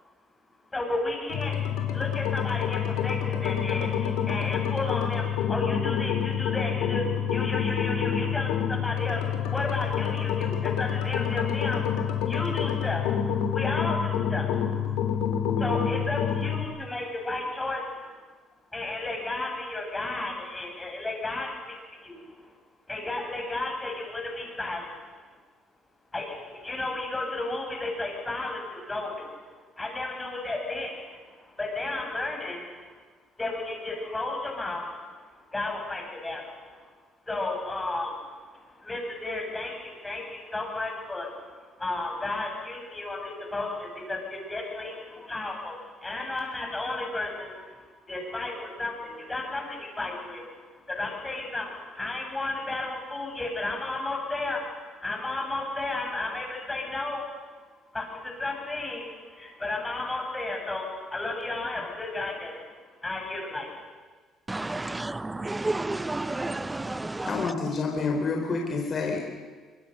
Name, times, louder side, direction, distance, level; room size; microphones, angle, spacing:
voice 1, 0.7-9.2 9.5-14.9 15.6-18.1 18.7-21.8 22.0-22.2 22.9-25.0 26.1-29.3 29.8-31.2 31.6-32.6 33.4-34.8 35.5-36.7 37.3-54.6 55.0-57.2 57.9-62.6 63.0-63.8, left 2 dB, 15° left, 7.3 m, -33 dB
sound 1, 1.3-16.7, left 8 dB, 80° left, 3.3 m, -27 dB
voice 2, 64.5-67.5, right 2 dB, 15° right, 0.8 m, -31 dB
voice 3, 67.2-69.3, left 4 dB, 40° left, 4.0 m, -28 dB
24.0 x 22.0 x 6.7 m
cardioid pair, 105°, 0 cm